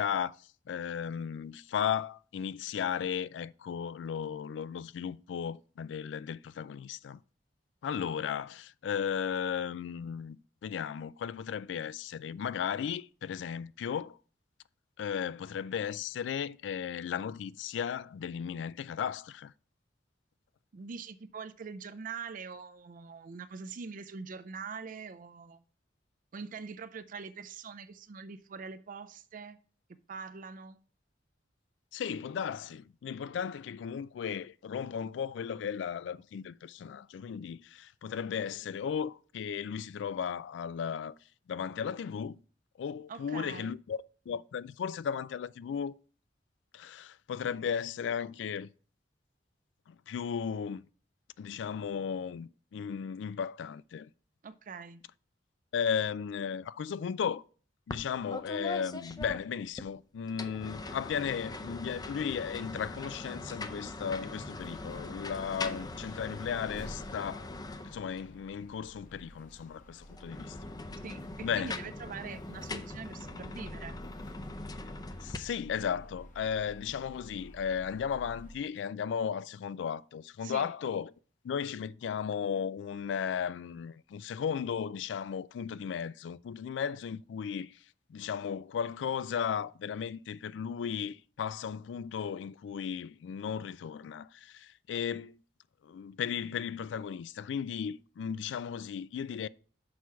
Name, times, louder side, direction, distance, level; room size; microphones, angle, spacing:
voice 1, 0.0-7.2 7.8-10.4 10.6-14.2 15.0-19.5 31.9-41.2 41.5-42.4 42.8-45.9 46.7-48.7 49.9-50.8 51.4-54.1 55.7-57.4 57.9-67.5 67.8-70.6 71.4-71.7 75.2-81.1 81.4-87.8 88.1-95.4 95.8-99.5, left 7 dB, 80° left, 0.3 m, -35 dB
voice 2, 20.7-25.6 26.3-29.6 30.1-30.8 43.1-43.7 54.4-55.0 71.0-74.0 80.4-80.7, right 5 dB, 50° right, 0.4 m, -43 dB
sound 1, 57.9-58.1 58.3-59.9 60.3-68.3 70.1-75.4, left 2 dB, 20° left, 0.5 m, -41 dB
sound 2, 64.6-78.6, equal, 45° left, 1.0 m, -51 dB
6.4 x 4.6 x 5.7 m
head